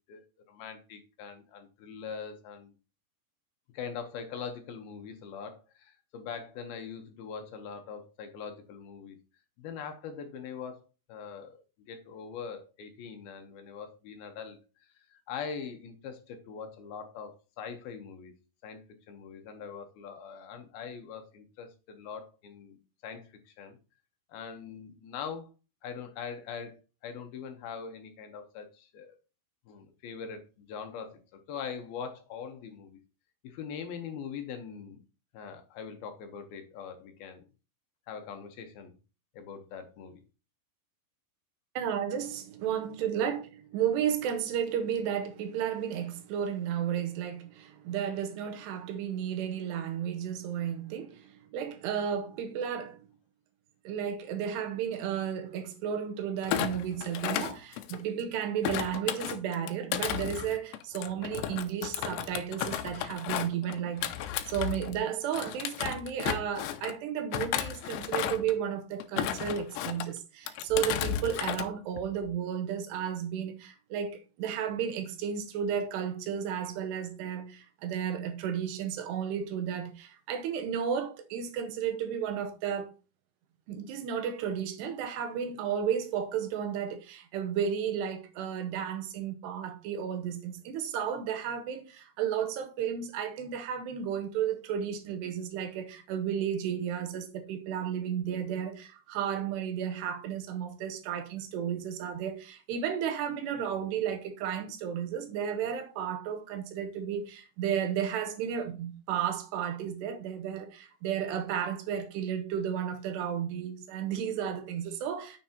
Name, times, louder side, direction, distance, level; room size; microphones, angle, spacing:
voice 1, 0.1-2.7 3.7-9.2 9.6-11.6 11.9-14.6 15.0-18.3 18.6-22.8 23.0-23.8 24.3-25.5 25.8-29.2 29.7-31.2 31.5-33.0 33.4-35.0 35.3-37.4 38.1-38.9 39.3-40.2, left 6 dB, 70° left, 2.7 m, -42 dB
voice 2, 41.8-53.0 53.8-82.9 83.7-115.4, right 8 dB, 80° right, 3.0 m, -33 dB
Thump thud, 56.4-58.2 58.6-65.0 65.3-66.9 67.3-68.5 69.0-70.1 70.5-71.7 72.0-72.3, left 11 dB, 85° left, 2.8 m, -34 dB
9.3 x 7.6 x 2.9 m
omnidirectional pair, 4.9 m